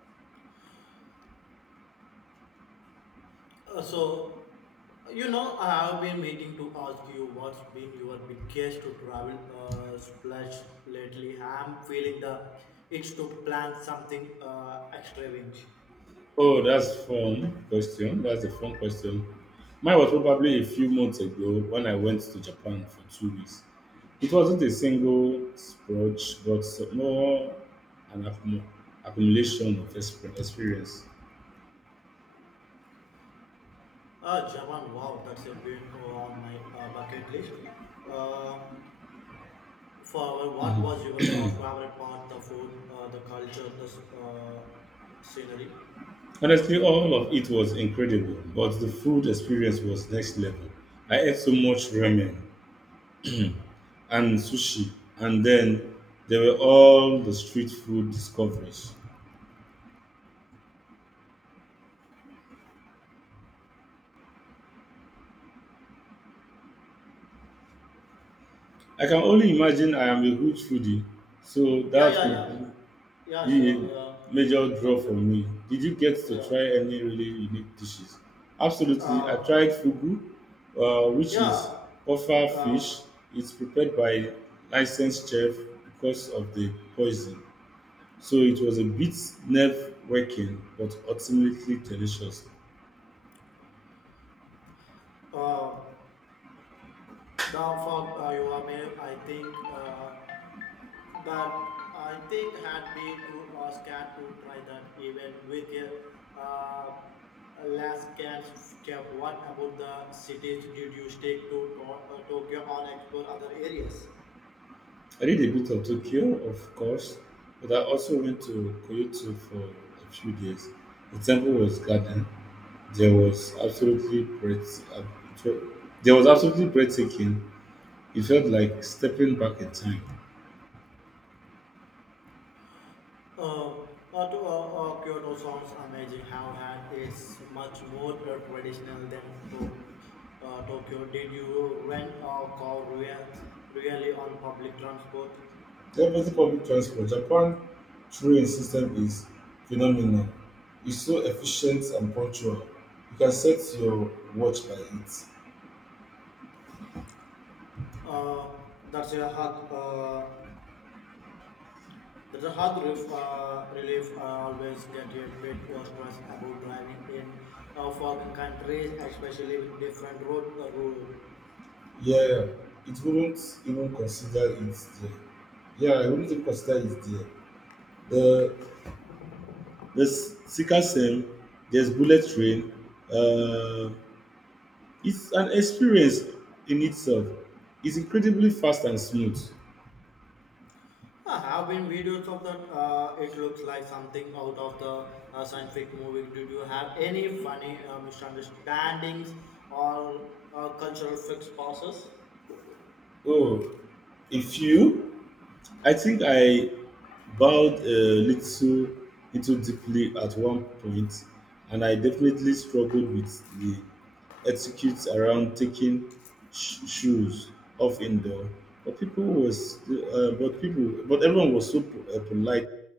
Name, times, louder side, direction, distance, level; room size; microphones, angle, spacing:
voice 1, 3.7-4.4 5.0-15.7 18.5-18.8 34.2-38.9 40.1-44.7 45.2-45.8 71.9-72.5 73.3-74.3 74.8-75.0 76.2-76.6 77.8-78.1 79.0-79.5 81.3-81.9 82.5-82.9 94.8-95.0 95.3-96.0 97.5-106.0 106.3-107.1 107.5-114.1 119.9-120.0 132.8-132.9 133.4-139.8 140.4-143.5 143.7-145.5 158.0-160.5 162.3-171.2 179.0-180.0 191.3-202.1 202.5-202.8 205.8-205.9 207.0-207.3 212.9-213.0 213.6-213.7 214.3-215.1, left 10 dB, 90° left, 5.2 m, -35 dB
voice 2, 16.4-19.2 19.8-22.2 22.7-22.8 23.2-23.3 24.2-25.4 25.9-27.5 28.1-28.6 29.2-30.1 30.4-30.8 40.6-40.8 41.2-41.6 46.4-50.5 51.1-52.3 53.2-53.5 54.1-54.9 55.2-55.8 56.3-58.7 69.0-71.0 71.6-72.2 73.5-73.9 74.3-75.4 75.7-78.0 78.6-80.2 80.8-81.5 82.1-83.0 83.8-84.3 84.7-85.6 86.0-86.7 87.0-87.2 88.3-89.8 90.1-90.5 90.8-92.3 97.4-97.5 115.2-117.1 117.6-119.7 120.2-120.6 121.2-122.2 122.9-124.6 124.9-125.0 125.4-125.6 126.0-127.4 128.1-130.0 139.6-139.7 146.0-147.5 148.2-149.2 149.7-150.3 150.9-152.6 153.2-154.1 154.3-154.9 172.0-172.5 172.9-173.3 173.7-174.7 175.8-177.2 178.1-178.5 180.0-180.2 180.5-181.2 181.7-182.7 183.1-183.9 185.0-186.2 186.7-187.3 187.8-189.3 203.3-203.6 204.3-205.0 205.8-206.7 207.4-208.9 209.3-211.1 211.7-213.2 213.5-213.8 214.4-216.0 216.5-217.4 217.8-218.5 218.9-222.7, right 1 dB, 10° right, 1.9 m, -24 dB
28.0 x 25.0 x 7.1 m
supercardioid pair, 105°, 0 cm